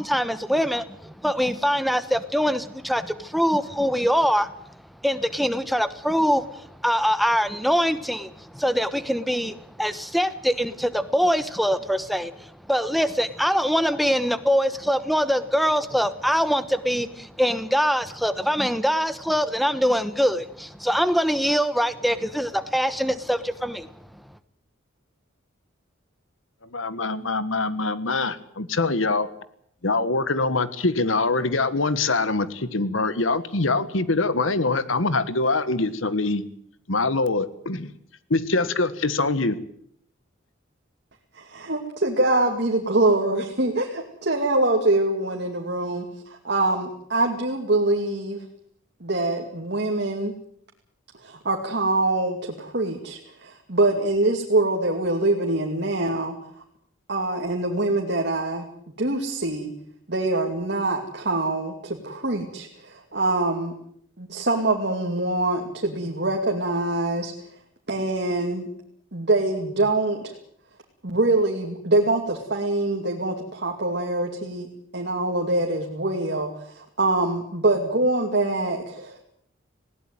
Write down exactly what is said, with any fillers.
Sometimes as women, what we find ourselves doing is we try to prove who we are in the kingdom. We try to prove uh, our anointing so that we can be accepted into the boys club per se. But listen, I don't want to be in the boys club nor the girls club. I want to be in God's club. If I'm in God's club, then I'm doing good. So I'm going to yield right there because this is a passionate subject for me. My, my, my, my, my, my. I'm telling y'all, y'all working on my chicken. I already got one side of my chicken burnt. Y'all keep, y'all keep it up. I ain't gonna, I'm gonna have to go out and get something to eat. My Lord. Miss Jessica, it's on you. To God be the glory. To hello to everyone in the room. Um, I do believe that women are called to preach, but in this world that we're living in now, uh, and the women that I do see, they are not called to preach. Um, some of them want to be recognized, and they don't really, they want the fame, they want the popularity and all of that as well. Um, but going back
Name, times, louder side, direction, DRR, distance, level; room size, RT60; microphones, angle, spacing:
voice 1, 0.0-4.5 5.0-23.9, equal, ahead, 12 dB, 1.1 m, -23 dB
voice 2, 26.7-29.3 29.8-36.4 36.9-37.9 38.3-39.6, left 3 dB, 85° left, 14 dB, 1.5 m, -24 dB
voice 3, 41.3-48.4 49.0-50.3 51.2-56.6 57.1-58.7 59.0-59.7 60.1-63.7 64.2-67.3 67.9-68.7 69.1-70.3 71.0-74.7 74.9-79.2, right 2 dB, 55° right, 2 dB, 2.5 m, -24 dB
20.0 x 17.5 x 9.1 m, 0.68 s
head